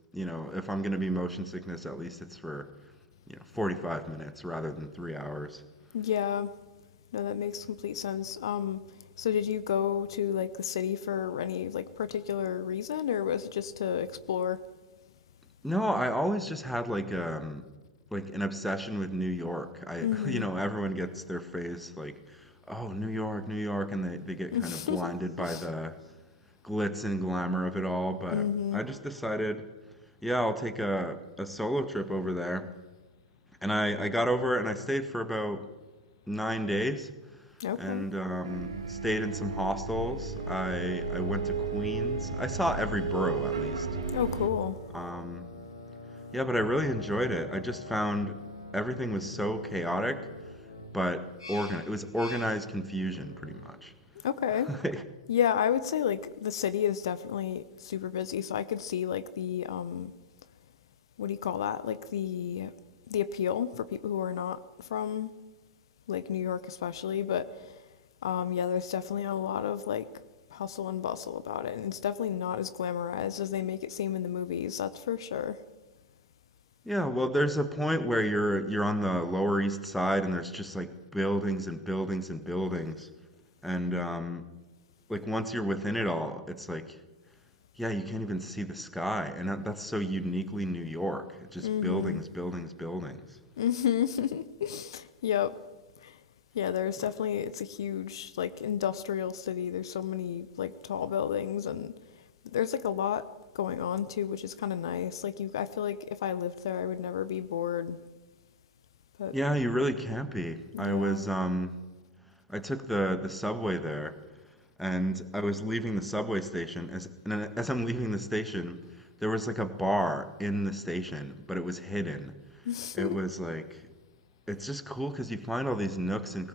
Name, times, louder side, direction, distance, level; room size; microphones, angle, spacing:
voice 1, 0.1-2.7 3.3-5.6 15.6-17.7 18.1-26.0 26.6-29.7 30.2-32.7 33.6-35.7 36.3-37.1 37.8-43.9 44.9-45.5 46.3-48.4 48.7-50.3 50.9-53.9 54.7-55.0 76.8-83.1 83.6-84.5 85.1-87.0 87.8-93.4 109.3-111.8 112.5-114.2 114.8-118.9 119.2-122.4 122.9-123.8 124.5-126.5, equal, ahead, 1.7 m, -31 dB
voice 2, 5.9-6.5 7.1-8.8 9.2-14.6 20.0-20.4 24.5-25.1 25.4-25.7 28.3-28.8 37.6-38.1 44.1-44.8 54.2-54.7 55.3-60.1 61.2-62.7 63.1-65.3 66.1-67.8 68.2-70.1 70.5-75.6 91.6-92.2 93.6-95.5 96.0-96.2 96.5-101.9 102.5-103.2 103.5-108.0 109.2-109.3 110.7-111.2 122.6-123.2, left 9 dB, 60° left, 1.0 m, -31 dB
sound 1, 38.4-44.5, right 5 dB, 75° right, 2.6 m, -34 dB
sound 2, 40.3-53.7, left 2 dB, 85° left, 2.9 m, -44 dB
21.0 x 19.0 x 7.4 m
figure-of-eight pair, 100°, 3 cm